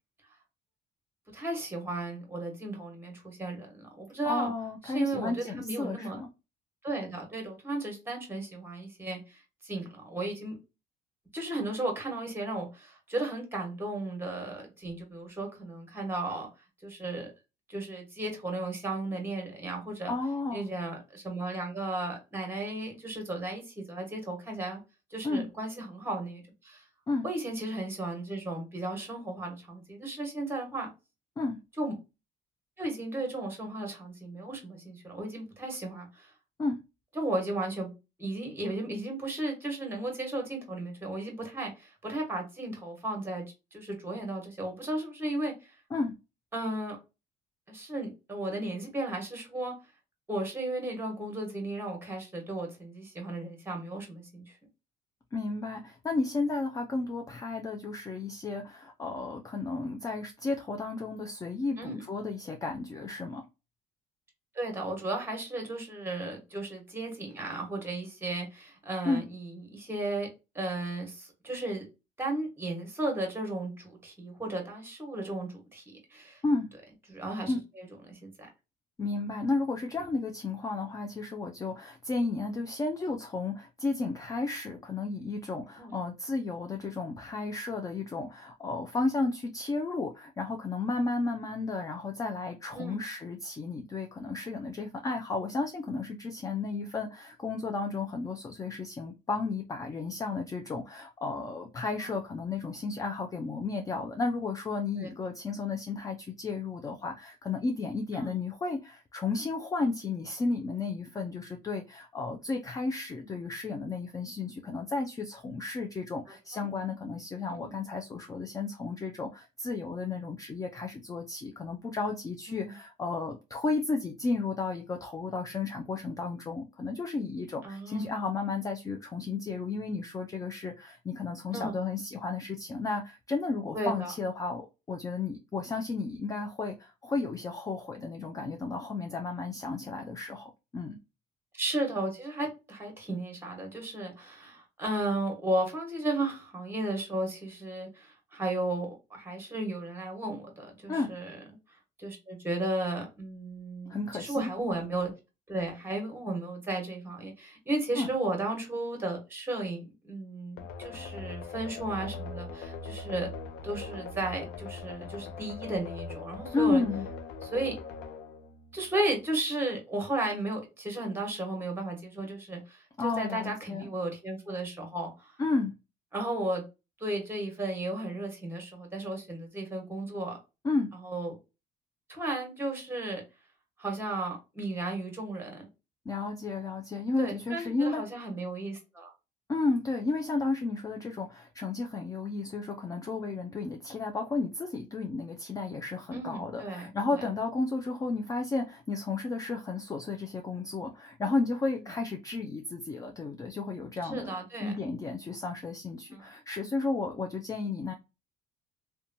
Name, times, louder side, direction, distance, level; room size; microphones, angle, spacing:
voice 1, 1.3-4.5 4.8-6.2 6.8-10.5 11.3-16.5 16.8-17.3 17.7-20.1 20.5-24.8 25.1-26.8 27.2-30.9 31.8-31.9 32.8-36.3 37.1-37.9 38.2-43.4 43.7-45.7 46.5-47.0 47.7-49.7 50.3-54.5 61.8-62.0 64.5-70.3 70.5-71.9 72.2-76.4 77.1-78.3 85.8-86.0 92.7-93.0 105.0-105.1 108.1-108.4 116.5-116.7 117.5-117.8 122.5-122.8 127.6-128.1 131.5-131.8 133.7-134.1 141.5-151.4 152.0-155.1 155.5-163.3 163.6-166.8 167.4-167.8 168.7-175.3 176.1-176.6 177.0-180.4 181.0-181.3 182.1-183.2 183.8-185.7 187.2-189.1 196.1-196.9 197.1-197.2 204.0-204.7 206.1-206.3, right 2 dB, 15° right, 1.1 m, -34 dB
voice 2, 4.2-6.3 20.1-20.7 25.2-25.5 27.1-27.3 31.4-31.6 36.6-36.8 45.9-46.1 55.3-63.4 69.1-69.2 76.4-76.7 77.5-77.6 79.0-141.0 150.9-151.1 153.9-154.5 158.0-158.1 166.5-167.1 173.0-173.9 175.4-175.7 180.6-180.9 186.1-188.0 189.5-207.9, left 3 dB, 20° left, 0.3 m, -33 dB
sound 1, 160.6-169.3, left 4 dB, 85° left, 0.5 m, -41 dB
2.8 x 2.2 x 2.6 m
cardioid pair, 110°, 17 cm